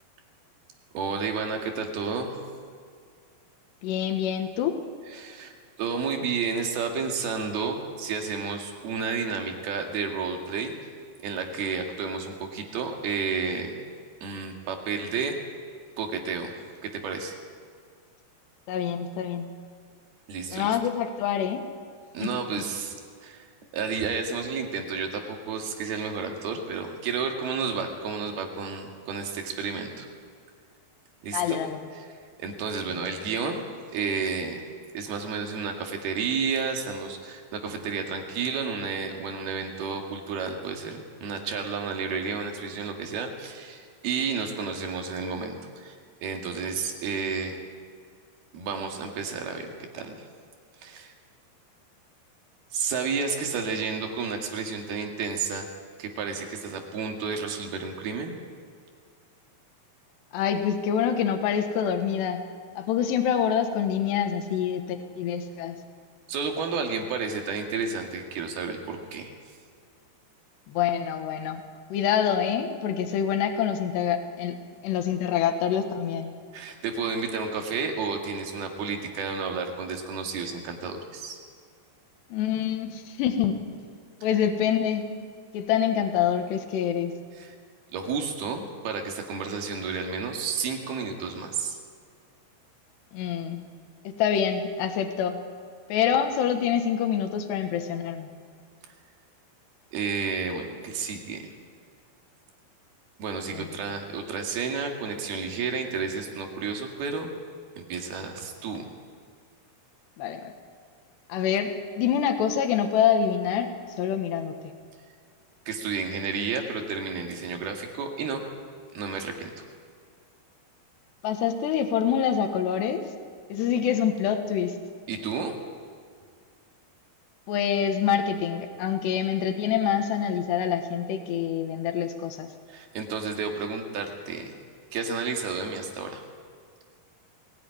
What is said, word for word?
Hola Ivana, ¿qué tal todo? Bien, bien, ¿tú? Todo muy bien, estaba pensando si hacemos una dinámica de roleplay en la que actuemos un poquito eh, un papel de coqueteo. ¿Qué te parece? Está bien, está bien. Listo, No listo. vamos a actuar, ¿eh? No, pues ahí, ahí hacemos el intento. Yo tampoco es que sea el mejor actor, pero quiero ver cómo nos va, cómo nos va con, con este experimento. Listo. Dale, dale. Entonces, bueno, el guión eh, es más o menos en una cafetería, estamos en una cafetería tranquila, en un, e- bueno, un evento cultural, puede ser una charla, una librería, una exposición, lo que sea, y nos conocemos en el momento. Entonces, eh, vamos a empezar a ver qué tal. ¿Sabías que estás leyendo con una expresión tan intensa que parece que estás a punto de resolver un crimen? Ay, pues qué bueno que no parezco dormida. ¿A poco siempre abordas con líneas así detectivescas? Solo cuando alguien parece tan interesante quiero saber el por qué. Bueno, bueno. Cuidado, ¿eh? Porque soy buena con los interga- en, en los interrogatorios también. ¿Te puedo invitar a un café o tienes una política de no hablar con desconocidos encantadores? Mm, pues depende. ¿Qué tan encantador crees que eres? Lo justo para que esta conversación dure al menos cinco minutos más. Mm, está bien, acepto. Pero solo tienes cinco minutos para impresionarme. Eh, bueno, ¿qué sigue? Bueno, sigue otra, otra escena, conexión ligera, intereses no curioso, pero empiezas tú. Vale, vale. A ver, dime una cosa que no pueda adivinar solo mirándote. Que estudié ingeniería, pero terminé en diseño gráfico y no, no me arrepiento. ¿Pasaste de fórmulas a colores? Eso sí que es un plot twist. ¿Y tú? Pues marketing, aunque me entretiene más analizar a la gente que venderles cosas. Entonces debo preguntarte, ¿qué has analizado de mí hasta ahora?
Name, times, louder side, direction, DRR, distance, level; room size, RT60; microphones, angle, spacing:
voice 1, 0.9-2.4 5.1-10.7 11.2-13.7 14.2-15.4 16.0-16.5 16.8-17.4 20.3-20.8 22.1-23.0 23.2-23.5 23.7-30.1 31.2-31.7 31.9-32.1 32.4-34.6 34.9-46.0 46.2-47.5 48.5-50.3 50.8-51.1 52.7-55.7 56.0-58.4 66.3-69.3 76.5-81.4 87.4-87.6 87.9-91.8 99.9-101.4 103.2-107.3 107.8-108.9 115.7-118.4 119.0-119.7 125.1-125.6 132.7-134.5 134.9-136.2, right 5 dB, 65° right, 3 dB, 3.9 m, -31 dB
voice 2, 3.8-4.8 18.7-19.5 20.5-21.7 22.2-22.4 31.3-31.8 32.9-33.0 60.3-62.4 62.8-65.8 70.7-71.6 71.9-74.6 74.8-76.3 82.3-83.6 84.2-85.1 85.5-87.1 93.1-93.6 94.1-95.4 95.9-98.3 103.5-103.7 110.2-110.5 111.3-113.7 114.0-114.6 121.2-123.1 123.5-124.7 127.5-132.5, left 8 dB, 85° left, 7 dB, 3.5 m, -26 dB
21.5 x 17.5 x 9.8 m, 2.1 s
omnidirectional pair, 4.8 m